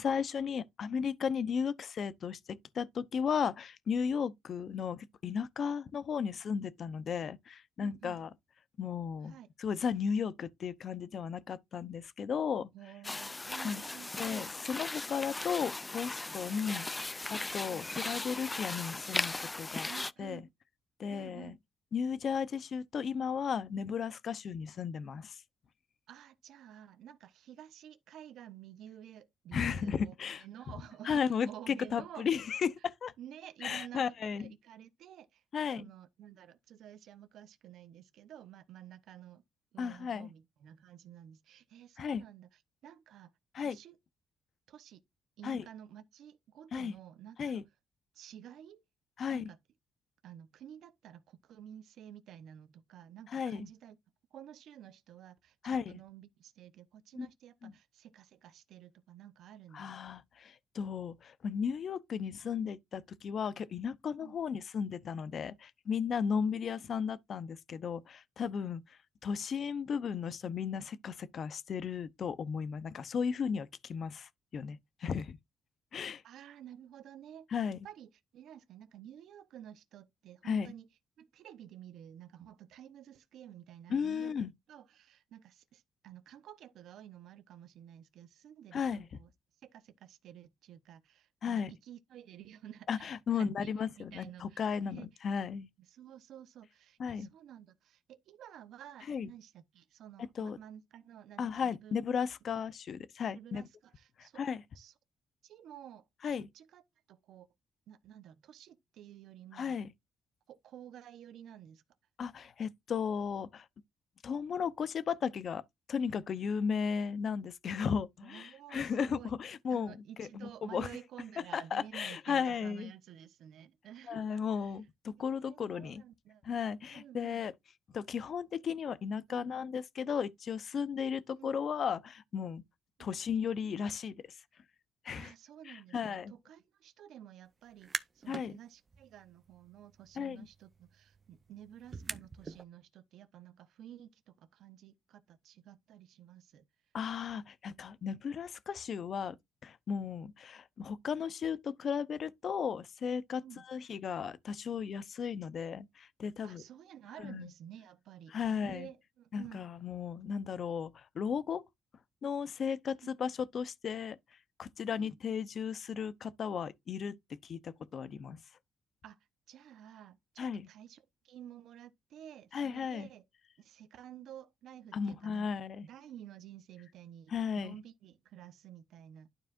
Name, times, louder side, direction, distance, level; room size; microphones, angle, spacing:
voice 1, 0.0-8.3 8.8-12.7 13.6-13.8 14.2-19.9 20.2-20.4 21.0-21.5 21.9-25.4 29.5-30.4 31.0-33.1 33.6-34.4 35.5-35.8 39.8-40.3 42.0-42.2 43.5-43.8 45.4-45.6 46.7-46.9 47.4-47.6 49.2-49.5 53.3-53.7 55.6-56.0 57.2-57.3 57.6-57.7 59.7-75.4 75.9-76.2 77.5-77.8 80.4-80.7 83.9-84.5 88.7-89.1 91.4-91.7 92.9-95.7 97.0-97.3 99.1-99.3 100.4-100.6 101.4-103.6 104.2-104.6 106.2-106.5 109.5-109.9 112.2-113.7 114.2-115.6 115.9-120.9 121.5-122.9 124.1-126.0 126.4-127.5 127.9-132.6 133.0-134.2 135.0-135.3 135.7-136.3 138.3-138.6 140.2-140.5 146.9-149.4 149.6-153.4 153.7-156.6 157.2-157.5 158.3-158.9 159.3-161.6 162.2-164.2 164.6-167.2 167.4-168.4 170.4-170.7 172.5-173.1 174.9-175.9 177.3-177.7, left 7 dB, 55° left, 0.7 m, -35 dB
voice 2, 7.8-8.2 9.2-9.5 12.7-14.5 17.7-17.9 19.8-20.5 21.1-21.6 26.1-32.3 33.2-39.4 39.7-42.5 42.8-43.3 43.6-44.0 44.7-45.0 45.4-47.6 48.1-48.8 49.3-49.6 50.2-54.0 54.3-59.9 64.2-64.4 66.3-66.4 76.2-80.9 81.2-89.3 89.6-95.1 95.9-101.9 103.3-104.4 104.7-104.9 105.4-106.8 107.1-107.5 107.9-109.8 110.5-111.8 118.2-119.3 119.7-124.8 125.2-126.4 126.9-127.4 129.3-129.5 131.4-131.5 133.0-133.1 135.1-146.7 153.4-153.6 156.4-159.7 163.0-163.1 164.9-165.2 169.0-169.2 169.5-173.2 173.6-175.5 175.8-179.3, right 10 dB, 75° right, 1.0 m, -52 dB
sound 1, 13.0-20.1, left 2 dB, 20° left, 0.4 m, -38 dB
sound 2, 137.7-138.5 138.9-142.6, right 4 dB, 35° right, 0.8 m, -44 dB
12.0 x 4.8 x 2.5 m
cardioid pair, 90°, 0 cm